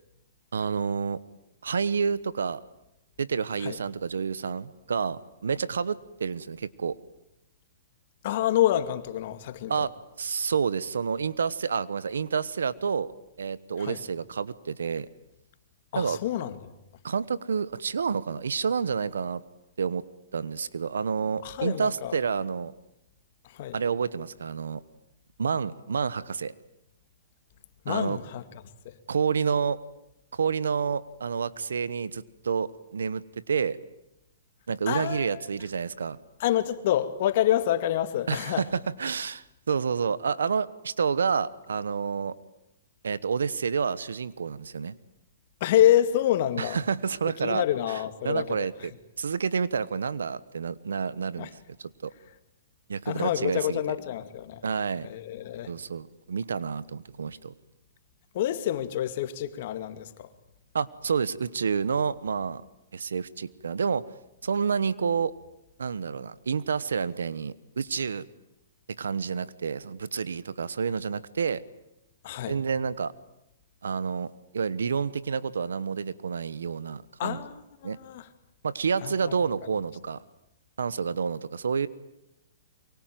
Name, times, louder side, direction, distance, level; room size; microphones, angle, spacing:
voice 1, 0.5-1.2 1.6-2.6 3.2-7.0 9.7-9.9 10.2-13.1 13.4-15.1 15.9-16.2 17.0-19.4 19.8-20.0 20.3-22.7 23.7-24.8 25.4-26.5 27.9-28.2 29.1-29.8 30.3-33.8 34.7-36.2 38.3-42.3 43.0-44.9 46.6-48.9 49.2-51.5 52.0-52.1 52.9-53.8 54.6-55.1 55.7-57.5 60.7-62.6 62.9-64.0 64.4-65.3 65.8-68.2 69.0-71.6 72.5-73.1 73.8-77.4 77.8-78.0 78.6-80.2 80.8-81.9, right 6 dB, 90° right, 1.1 m, -29 dB
voice 2, 8.2-9.9 13.8-14.0 15.9-16.7 21.4-22.2 23.5-23.8 27.9-28.4 28.8-29.0 34.9-35.5 36.4-38.6 45.6-46.8 47.4-48.7 51.4-51.5 53.1-54.6 55.0-55.7 58.3-60.3 72.2-72.6 77.2-78.3 79.0-79.3, left 12 dB, 50° left, 2.2 m, -27 dB
24.0 x 23.0 x 9.2 m
hypercardioid pair, 140°, 0 cm